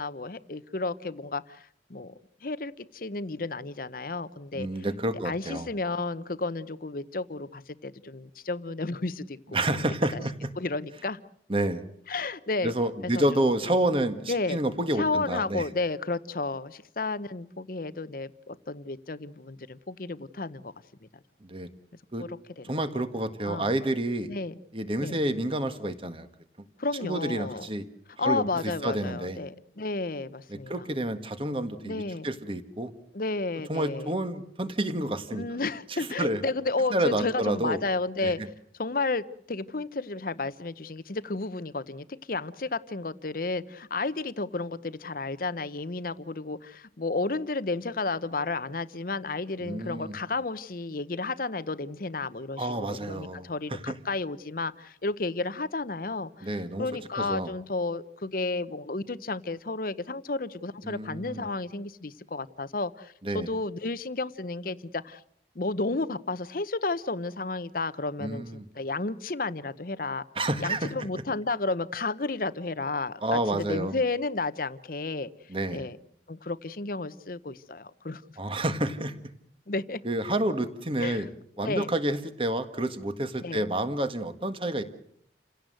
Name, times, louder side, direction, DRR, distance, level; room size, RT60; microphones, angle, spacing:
voice 1, 0.0-2.1 2.4-4.7 5.2-9.4 9.7-9.8 10.6-11.2 12.1-12.7 13.1-13.2 13.7-13.8 14.3-14.6 15.0-20.7 21.0-21.1 22.2-22.7 23.4-23.7 24.3-24.6 25.0-25.2 26.8-27.7 28.2-30.9 31.8-32.3 33.1-34.1 35.4-38.4 38.8-65.2 65.5-70.2 70.6-75.3 75.7-76.0 76.3-78.2 79.7-80.0 81.0-81.3 81.6-81.9 83.4-83.6, left 3 dB, 50° left, 15 dB, 0.9 m, -32 dB
voice 2, 4.5-5.7 9.5-10.5 11.5-11.8 12.6-15.6 21.4-21.7 22.1-22.2 22.7-24.3 24.7-26.3 27.0-27.8 28.2-28.4 28.8-29.4 30.7-32.9 33.7-35.4 36.2-36.4 36.9-37.8 38.2-38.3 49.6-50.1 52.6-53.8 56.4-56.9 57.2-57.5 60.8-61.4 63.2-63.5 68.2-68.7 70.3-70.9 73.2-74.0 75.5-75.8 78.4-79.2 80.0-81.3 81.6-84.8, right 1 dB, 30° right, 10 dB, 1.7 m, -29 dB
29.0 x 17.0 x 7.8 m, 0.68 s
head